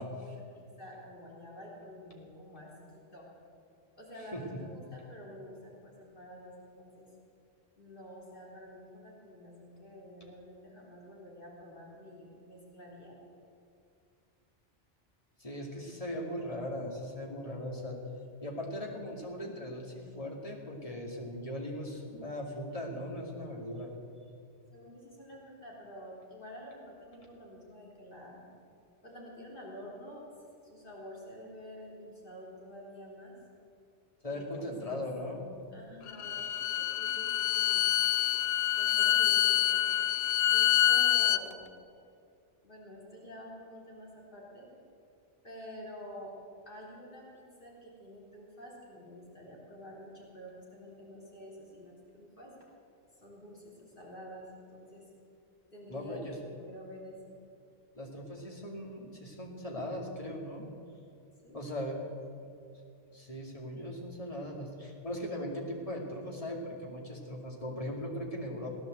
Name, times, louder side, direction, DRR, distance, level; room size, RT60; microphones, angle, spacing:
voice 1, 0.0-3.3 3.9-7.1 7.8-13.2 24.7-28.4 29.0-30.2 30.6-33.3 34.3-35.0 35.7-37.9 38.8-39.8 40.4-41.7 42.6-44.7 45.4-46.4 46.7-52.5 53.2-55.0 55.7-57.3 61.4-61.6, equal, 45° left, -4 dB, 3.8 m, -49 dB
voice 2, 15.4-18.0 18.4-23.9 34.2-35.4 55.9-56.4 57.9-60.6 61.5-62.0 62.3-62.4 63.1-68.7, left 1 dB, 30° left, -1 dB, 2.5 m, -39 dB
Bowed string instrument, 36.1-41.4, left 12 dB, 65° left, 0.7 m, -26 dB
17.0 x 10.5 x 7.8 m, 2.5 s
omnidirectional pair, 1.2 m